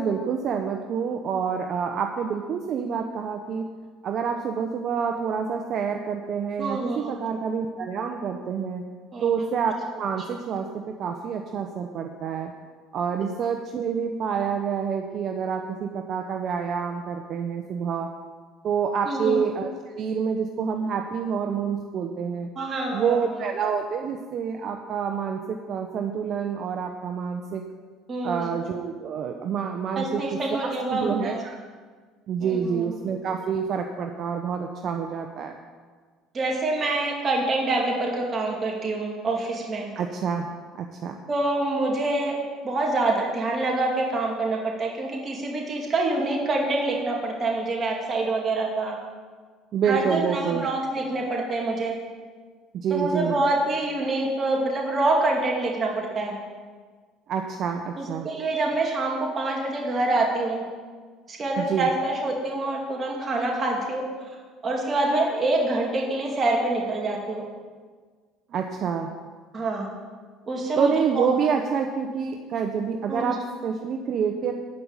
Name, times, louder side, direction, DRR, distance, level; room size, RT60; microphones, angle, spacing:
voice 1, 0.0-3.7 4.0-8.8 9.2-12.5 12.9-18.1 18.6-22.5 22.9-27.6 28.2-31.6 32.3-35.5 39.9-40.5 40.7-41.2 49.7-50.7 52.7-53.4 57.3-58.3 61.6-61.9 68.5-69.1 70.8-74.5, right 6 dB, 50° right, 5 dB, 0.8 m, -27 dB
voice 2, 6.6-7.1 9.1-9.3 19.1-19.4 22.6-23.2 28.1-28.5 30.0-31.4 32.4-33.0 36.3-39.9 41.3-42.4 42.6-49.0 49.9-52.0 52.9-56.3 58.0-60.6 61.3-64.0 64.6-67.4 69.5-69.9 70.5-71.3 73.1-73.4, right 2 dB, 30° right, -1 dB, 2.5 m, -26 dB
13.0 x 5.5 x 8.9 m, 1.5 s
supercardioid pair, 105°, 0 cm